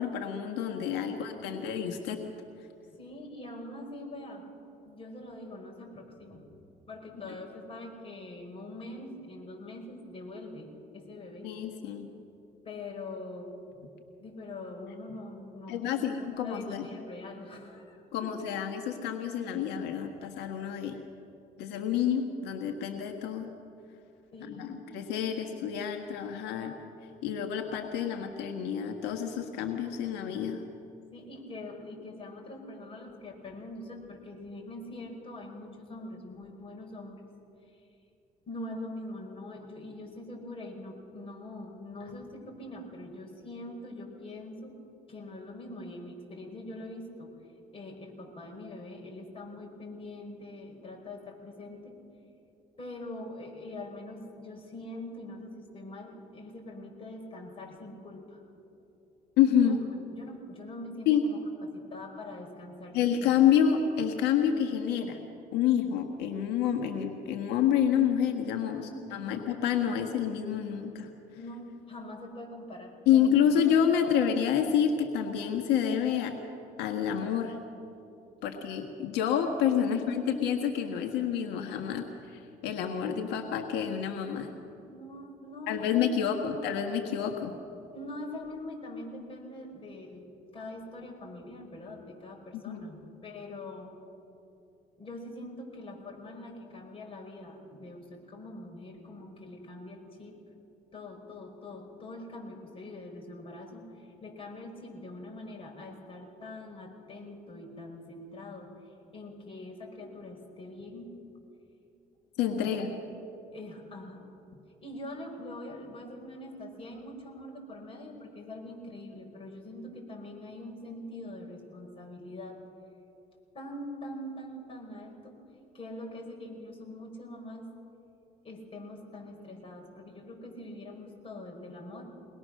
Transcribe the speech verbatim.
Pero para un mundo donde algo depende de usted. Sí, y aún así, vea, yo se lo digo, no se aproxime, porque todavía usted sabe que en un mes, en dos meses, devuelve ese bebé, Sí, sí. pero, sí, pero uno no, Es no así piensa como en la vida se, real. como se dan esos cambios en la vida, ¿verdad? Pasar uno de, de ser un niño, donde depende de todo, Sí, a crecer, estudiar, trabajar, y luego la parte de la maternidad, todos esos cambios en la vida. sí, y que, y que sean otras personas las que dependen de usted, porque si bien es cierto, hay muchos hombres, muy buenos hombres, no es lo mismo, no, yo, y yo estoy segura, y no, no, no sé usted qué opina, pero yo siento, yo pienso que no es lo mismo, y en mi experiencia yo lo he visto, eh, el papá de mi bebé, él está muy pendiente, trata de estar presente, pero eh, eh, al menos yo siento, y no sé si estoy mal, él se permite descansar sin culpa. Yo no, Ujú. yo no, yo no me siento como Sí, capacitada para descansar sin el culpa. cambio, el cambio que genera un hijo en un, hom- en, en un hombre y una mujer, digamos, mamá y papá no es el mismo nunca. No, jamás se puede comparar. Incluso yo me atrevería a decir que también se debe a- al amor, porque yo personalmente pienso que no es el mismo jamás el amor de un papá que de una mamá. No, no, Tal vez me equivoco, tal vez me equivoco. no es el mismo y también depende de cada historia familiar, ¿verdad? De cada persona. Pero yo sí siento que la forma en la que cambia la vida de usted como mujer, como que le cambia el chip, todo, todo, todo, todo el cambio que usted vive desde su embarazo, le cambia el chip de una manera a estar tan atento y tan centrado en que esa criatura esté bien. Se entrega. Eh, ajá. Y yo le, le voy a, voy a ser muy honesta, sí hay mucho amor de por medio porque es algo increíble, pero yo siento que también hay un sentido de responsabilidad tan, tan, tan, tan alto, que es lo que hace que incluso muchas mamás estemos tan estresadas, porque yo creo que si viviéramos todo desde el amor,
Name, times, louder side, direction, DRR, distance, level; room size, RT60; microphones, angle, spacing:
voice 1, 0.0-2.2 7.2-7.4 11.4-12.1 15.7-16.9 18.1-21.0 21.6-23.5 24.5-26.7 27.2-30.6 59.4-59.8 61.0-61.2 62.9-65.2 65.5-71.1 73.1-76.3 76.8-77.6 78.4-84.5 85.7-87.5 92.5-92.8 112.4-112.9, left 8 dB, 85° left, 3 dB, 1.5 m, -28 dB
voice 2, 1.1-1.7 2.9-4.5 4.9-6.5 6.9-11.5 12.6-13.6 14.2-18.5 24.3-25.0 31.1-37.2 37.6-37.9 38.5-44.7 45.1-47.4 47.7-52.0 52.8-58.4 59.5-59.7 60.1-63.4 68.7-69.5 71.4-73.5 79.9-80.3 84.8-86.7 87.9-94.0 95.0-100.4 100.9-111.2 112.7-113.0 113.5-114.3 114.8-122.6 123.5-125.4 125.7-127.7 128.4-132.1, left 1 dB, 35° left, 0 dB, 5.2 m, -43 dB
23.0 x 19.5 x 6.5 m, 2.7 s
cardioid pair, 110°, 17 cm